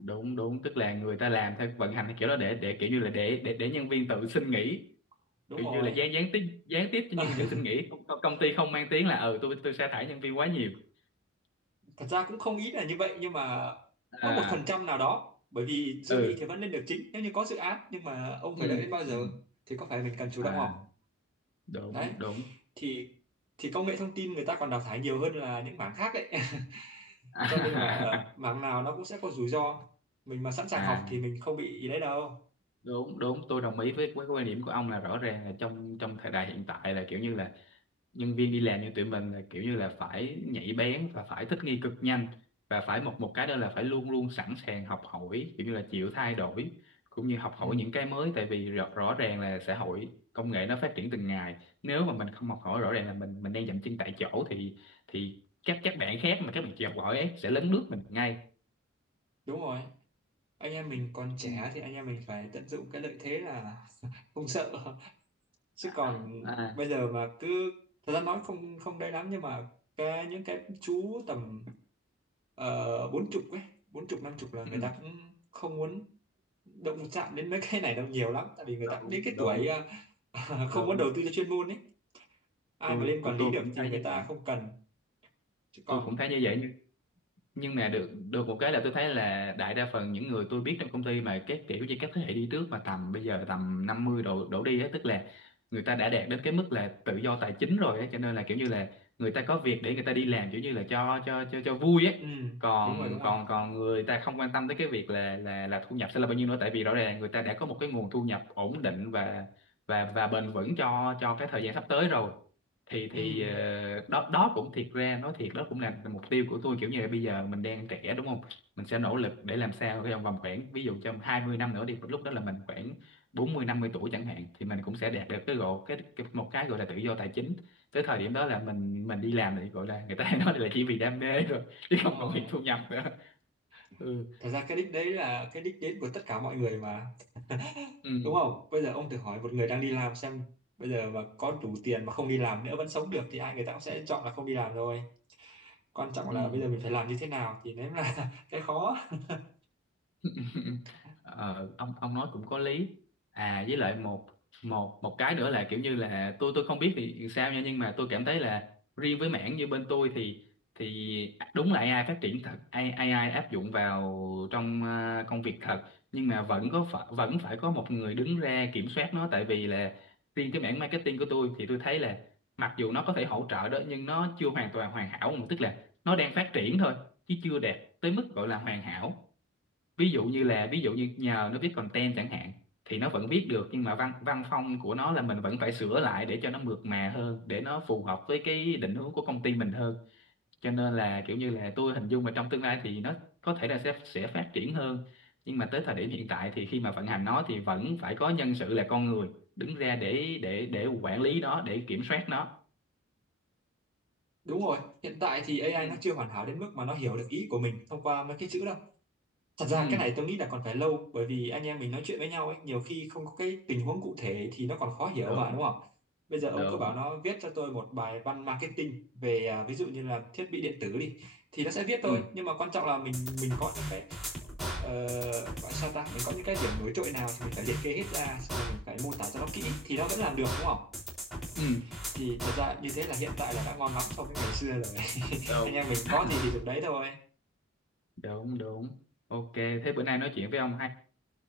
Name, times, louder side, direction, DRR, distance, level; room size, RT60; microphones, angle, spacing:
voice 1, 0.0-4.8 5.6-10.7 14.1-14.6 16.1-16.3 18.6-19.3 20.4-20.7 21.7-22.4 27.3-28.2 30.8-31.0 32.8-37.5 38.1-42.3 42.7-46.7 47.1-50.1 50.3-51.5 51.8-55.3 55.6-58.4 61.4-61.6 65.8-65.9 66.4-66.8 74.7-74.9 78.9-79.6 80.7-81.0 82.9-83.1 83.4-84.3 85.9-86.7 87.6-98.9 99.2-102.2 102.6-109.5 109.9-112.3 112.9-123.0 123.3-127.5 127.9-133.1 133.7-134.2 138.0-138.3 146.2-146.6 150.2-152.9 153.4-154.2 154.6-158.6 159.0-160.4 160.8-161.3 161.5-165.8 166.1-169.9 170.4-172.2 172.6-175.7 176.1-177.0 177.3-179.1 180.0-182.5 182.9-190.0 190.6-193.2 193.4-195.0 195.5-199.3 199.6-202.5 205.8-206.0 209.7-210.0 215.2-215.6 216.5-216.9 222.0-222.2 231.6-231.8 235.5-236.3 238.2-238.9 239.3-240.9, left 2 dB, 70° left, 4 dB, 2.0 m, -32 dB
voice 2, 5.5-6.0 7.2-7.6 12.0-13.8 14.2-15.2 15.5-19.4 19.7-20.7 21.9-23.1 23.6-27.1 27.5-29.8 30.3-32.4 47.6-47.9 59.5-59.9 60.6-65.1 65.8-67.8 68.1-69.7 70.0-71.7 72.6-76.0 76.7-80.1 80.3-81.8 82.8-84.7 85.7-86.2 102.2-102.5 102.8-103.3 113.1-113.5 132.1-132.5 133.7-133.8 134.4-137.1 137.5-137.9 138.2-140.4 140.8-145.0 145.4-149.4 151.0-151.1 204.5-208.8 209.6-215.7 216.3-224.2 224.8-230.8 232.2-237.2, right 2 dB, 25° right, 1 dB, 2.2 m, -34 dB
sound 1, 223.1-236.6, equal, ahead, 3.8 m, -37 dB
30.0 x 13.0 x 2.7 m, 0.39 s
head